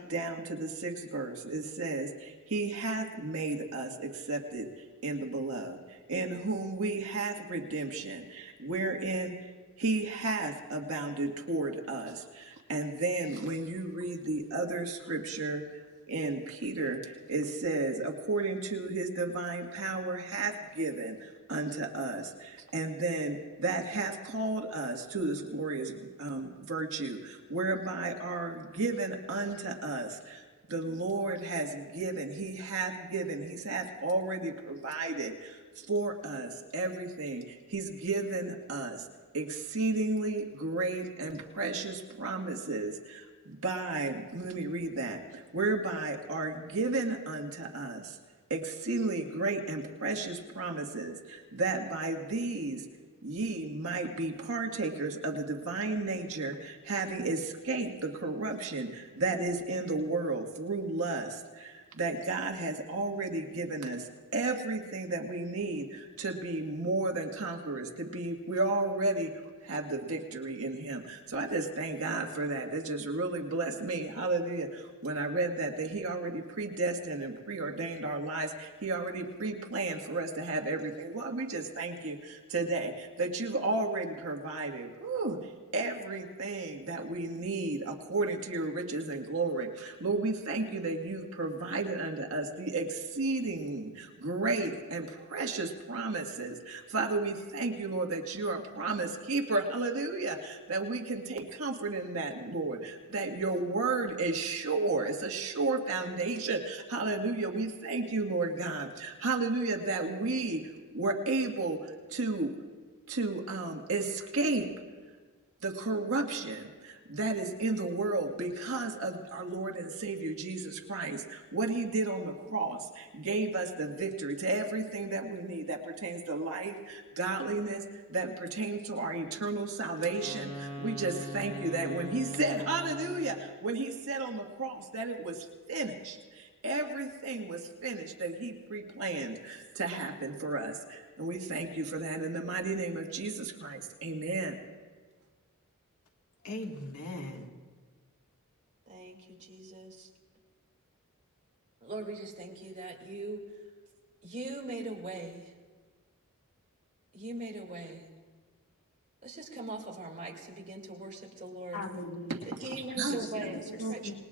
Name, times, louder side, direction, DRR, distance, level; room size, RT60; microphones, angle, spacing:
voice 1, 0.0-9.3 9.8-15.8 16.1-30.4 30.7-39.1 39.3-48.2 48.5-52.8 53.2-69.3 69.6-112.5 113.1-114.7 115.6-144.6 162.3-162.4 163.0-163.3 163.7-164.0, right 3 dB, 70° right, 1 dB, 1.7 m, -33 dB
Wind instrument woodwind instrument, 129.9-133.6, equal, 25° left, 3.0 m, -41 dB
voice 2, 146.4-147.5 161.7-162.3 163.1-163.6 164.0-164.1, left 2 dB, 90° left, 0 dB, 2.0 m, -39 dB
voice 3, 148.9-150.1 151.8-153.4 154.2-155.5 157.1-158.0 159.2-161.8 162.5-164.1, right 2 dB, 35° right, -1 dB, 2.6 m, -41 dB
27.5 x 20.5 x 2.5 m, 1.4 s
head